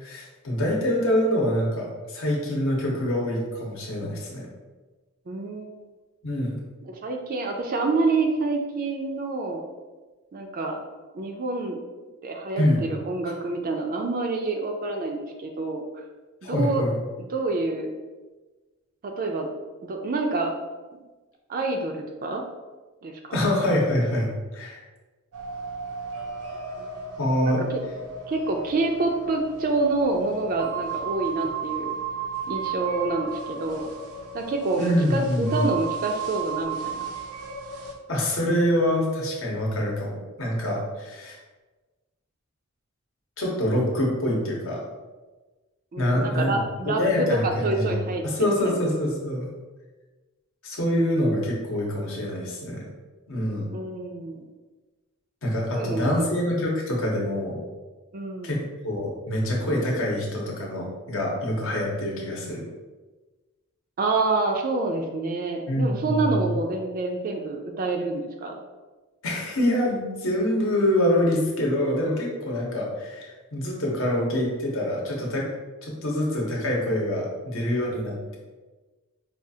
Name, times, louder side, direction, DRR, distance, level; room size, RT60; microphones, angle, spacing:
voice 1, 0.0-4.5 6.2-6.6 12.6-12.8 16.4-17.0 23.3-24.8 27.2-27.6 34.8-35.7 38.1-41.4 43.4-44.8 46.0-49.5 50.6-52.9 53.3-53.7 55.4-57.6 58.4-62.7 65.7-66.5 69.2-75.5 75.8-78.4, left 1 dB, 60° left, -2 dB, 0.9 m, -25 dB
voice 2, 5.3-5.9 6.8-9.6 10.3-10.8 11.1-11.8 12.2-15.8 16.4-16.8 17.2-17.9 19.0-19.5 19.8-20.5 21.5-22.4 23.0-23.2 27.4-27.8 28.3-31.9 32.5-33.8 34.3-37.1 45.9-48.7 53.7-54.4 55.7-56.3 58.1-58.6 64.0-68.5, right 3 dB, 40° right, 3 dB, 0.4 m, -27 dB
sound 1, 25.3-37.9, right 5 dB, 85° right, 0.6 m, -34 dB
4.7 x 2.4 x 2.7 m, 1.3 s
head